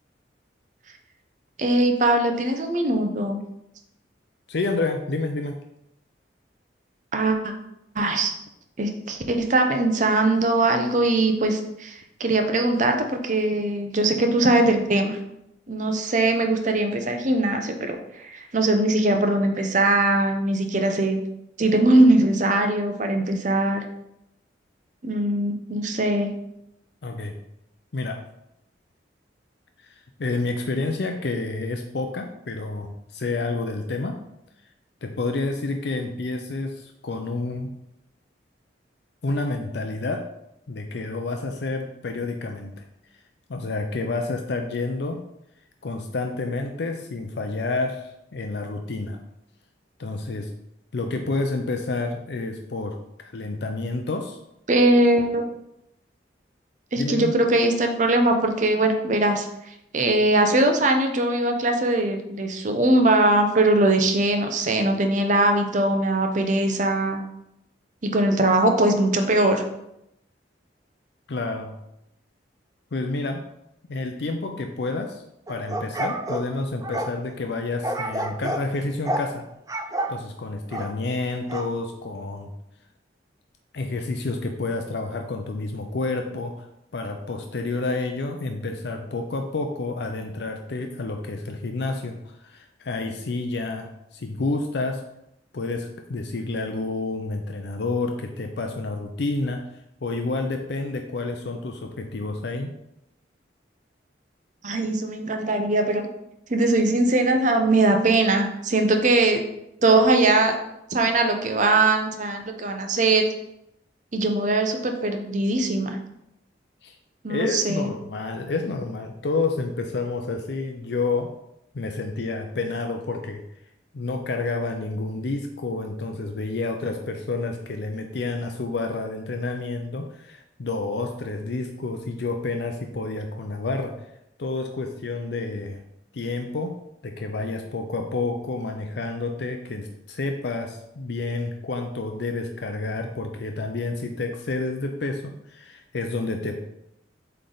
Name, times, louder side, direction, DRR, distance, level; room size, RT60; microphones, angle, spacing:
voice 1, 1.6-3.4 7.1-7.5 7.9-8.3 8.8-15.2 15.7-21.2 21.6-23.8 25.0-26.3 54.7-55.4 56.9-67.2 68.0-69.6 104.6-106.1 106.5-109.4 109.8-110.6 110.9-113.2 114.1-116.0 117.2-117.9, right 2 dB, 45° right, 5 dB, 0.7 m, -21 dB
voice 2, 4.5-5.6 27.0-27.4 27.9-28.2 29.8-34.2 35.0-37.7 39.2-40.2 40.7-42.8 43.5-45.2 45.8-49.2 50.0-50.5 50.9-53.0 53.2-54.4 57.0-57.3 71.3-71.8 72.9-73.4 73.9-75.2 75.5-79.5 80.1-82.5 83.7-86.7 86.9-95.0 95.5-99.7 100.0-102.7 116.8-117.0 117.3-121.3 121.7-123.4 123.9-134.0 134.4-135.8 136.1-136.8 137.0-146.6, left 3 dB, 65° left, 4 dB, 0.5 m, -29 dB
sound 1, 75.5-77.1 77.8-78.7 79.0-79.3 79.7-80.2 80.7-80.9 81.5-81.7, right 1 dB, 20° right, 0.4 m, -29 dB
7.9 x 3.3 x 3.9 m, 0.82 s
head